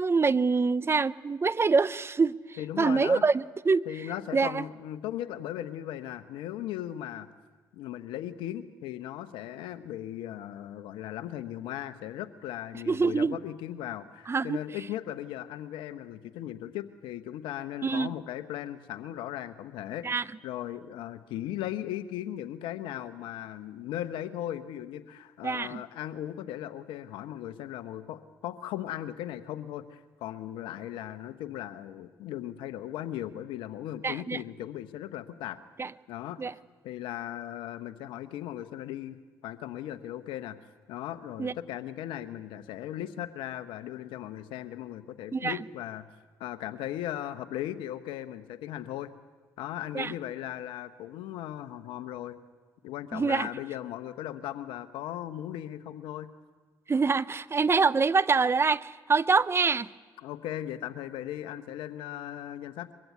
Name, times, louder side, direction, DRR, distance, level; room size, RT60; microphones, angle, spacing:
voice 1, 0.0-3.9 4.3-4.6 12.9-13.4 14.3-14.6 17.8-18.1 20.0-20.2 25.4-25.8 34.0-34.4 35.8-35.9 36.4-36.5 41.4-41.5 45.3-45.6 49.9-50.1 53.1-53.5 56.9-59.9, right 4 dB, 30° right, 18 dB, 0.6 m, -25 dB
voice 2, 2.6-3.2 3.9-7.3 7.7-35.6 36.1-36.5 36.8-39.2 39.4-40.6 40.9-46.0 46.4-49.1 49.6-52.4 52.8-56.3 60.2-62.9, left 12 dB, 80° left, 12 dB, 1.0 m, -37 dB
23.0 x 15.5 x 9.4 m, 1.4 s
supercardioid pair, 60°, 8 cm